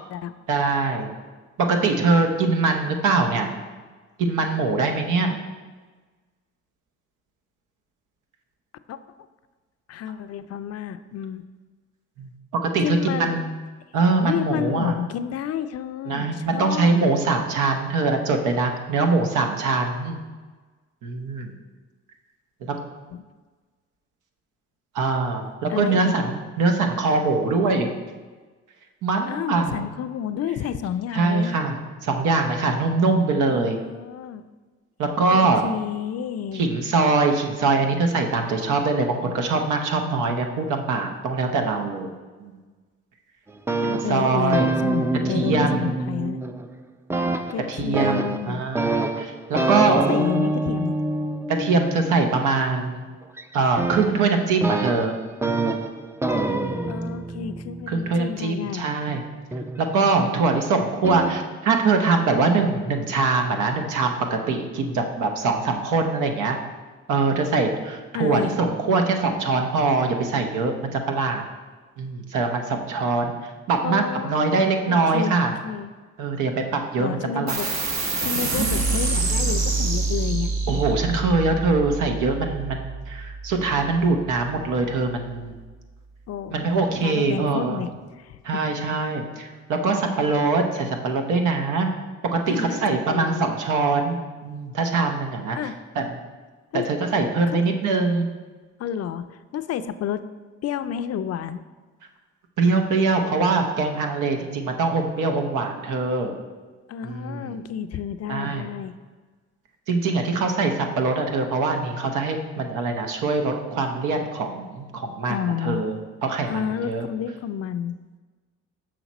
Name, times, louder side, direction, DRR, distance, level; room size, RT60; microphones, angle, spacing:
voice 1, 0.5-1.1 1.6-3.5 4.2-5.4 12.2-12.3 12.7-13.4 13.9-14.9 16.1-20.2 21.0-21.5 22.6-22.7 24.9-27.9 29.0-29.9 31.1-33.8 35.0-35.6 36.5-42.1 42.4-42.6 43.8-44.7 45.1-45.9 47.7-50.0 51.5-53.1 53.5-55.2 55.5-55.8 57.9-59.2 59.8-66.6 67.1-71.4 72.0-75.5 76.2-77.6 78.3-78.9 80.7-85.6 86.5-87.8 88.4-91.9 92.3-94.2 94.4-95.6 95.9-96.1 96.7-98.3 102.6-106.4 107.0-107.6 108.3-108.7 109.9-117.1, right 3 dB, 85° right, 4 dB, 0.9 m, -23 dB
voice 2, 9.9-11.5 12.8-13.4 13.9-17.0 23.1-23.2 25.7-26.2 29.3-31.6 33.5-34.4 35.3-36.7 44.0-46.4 47.5-48.6 49.9-51.0 56.9-58.8 68.1-68.6 73.8-75.9 77.0-77.7 78.2-80.5 86.3-87.9 88.2-88.6 92.5-92.8 93.1-93.5 95.6-95.7 96.7-96.8 97.5-97.6 98.8-100.2 100.6-101.6 106.9-109.0 115.3-115.8 116.5-118.0, left 9 dB, 55° left, 11 dB, 0.4 m, -30 dB
sound 1, 43.5-46.8 47.1-58.7 59.5-60.3 61.0-61.4, right 2 dB, 10° right, 0.4 m, -27 dB
sound 2, 77.5-84.4, right 3 dB, 65° right, 1.3 m, -27 dB
6.3 x 6.0 x 4.1 m, 1.3 s
cardioid pair, 90°, 30 cm